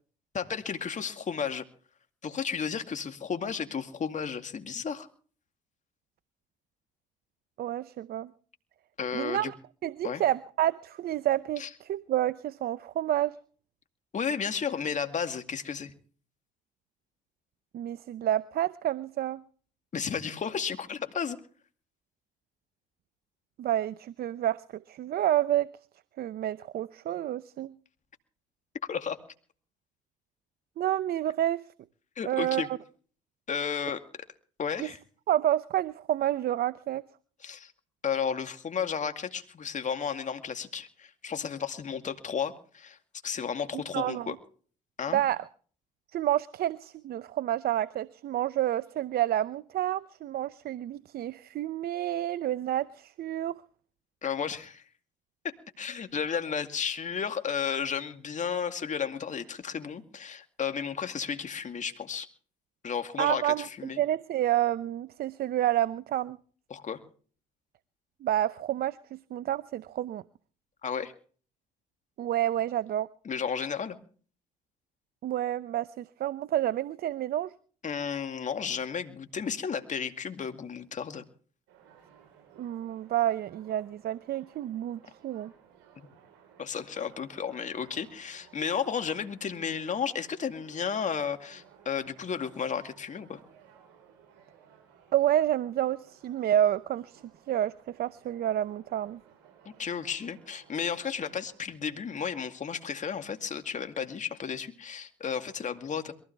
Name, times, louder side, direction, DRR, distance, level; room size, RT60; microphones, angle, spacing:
voice 1, 0.3-1.6 2.2-5.1 9.0-9.5 10.0-10.2 11.6-11.7 14.1-15.9 19.9-21.4 28.8-29.2 32.2-32.7 33.5-34.0 34.6-35.0 37.4-37.7 38.0-43.0 43.2-44.4 45.0-45.2 54.2-54.8 55.4-62.3 62.8-64.0 66.7-67.0 70.8-71.1 73.3-74.0 77.8-81.2 86.6-93.4 99.7-106.1, left 7 dB, 45° left, 8 dB, 2.3 m, -33 dB
voice 2, 7.6-8.3 9.1-9.5 9.8-13.4 17.7-19.4 23.6-25.7 26.2-27.7 30.8-31.6 32.3-32.7 34.8-34.9 35.3-37.0 43.9-44.4 45.1-45.4 46.1-53.6 63.2-66.4 68.2-70.2 72.2-73.1 75.2-77.5 82.6-85.5 95.1-97.2 97.5-99.2, right 12 dB, 65° right, 17 dB, 0.8 m, -29 dB
sound 1, 81.7-101.7, right 7 dB, 80° right, 7.9 m, -59 dB
22.5 x 16.0 x 3.4 m, 0.42 s
supercardioid pair, 65°, 17 cm